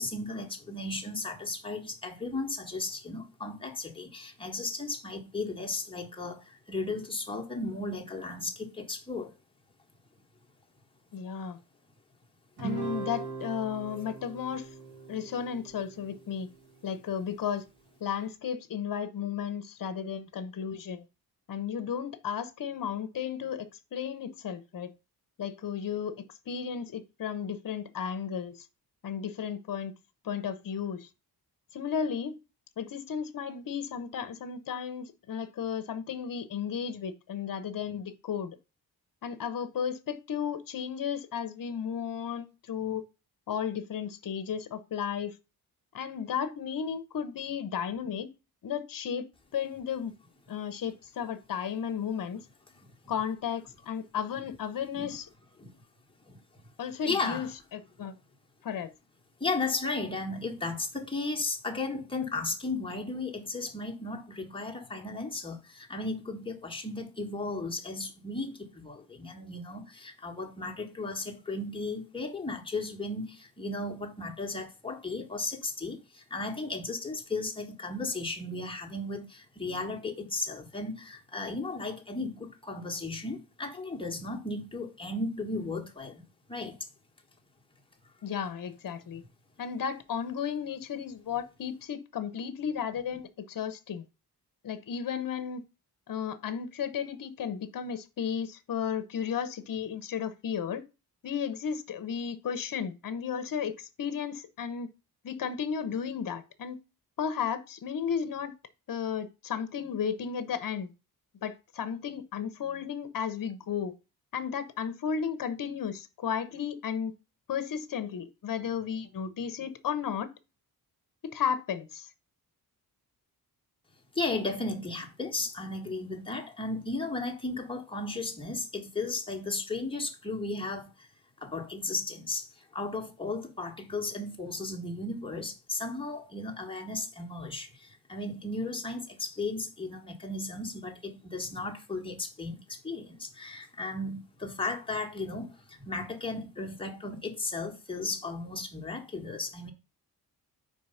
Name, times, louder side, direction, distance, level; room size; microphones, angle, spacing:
voice 1, 0.0-9.3 54.9-55.1 55.6-55.7 56.3-56.4 57.1-57.5 59.4-86.8 124.1-131.1 131.4-149.7, left 3 dB, 15° left, 1.3 m, -35 dB
voice 2, 11.1-11.6 12.6-14.7 15.1-16.5 16.8-17.6 18.0-21.0 21.5-24.9 25.4-26.2 26.5-28.5 29.0-29.9 30.2-31.1 31.7-32.3 32.8-38.6 39.2-43.0 43.5-45.3 45.9-48.3 48.6-49.3 49.5-50.1 50.5-52.4 53.1-55.3 56.8-58.1 58.6-58.9 88.2-89.2 89.6-94.1 94.6-95.6 96.1-100.8 101.2-104.9 105.2-106.8 107.2-108.5 108.9-110.9 111.4-113.9 114.3-117.1 117.5-120.3 121.2-122.1, left 7 dB, 55° left, 0.8 m, -34 dB
Guitar, 12.6-17.2, right 6 dB, 75° right, 1.8 m, -41 dB
4.9 x 4.6 x 5.5 m
wide cardioid pair, 145°, 39 cm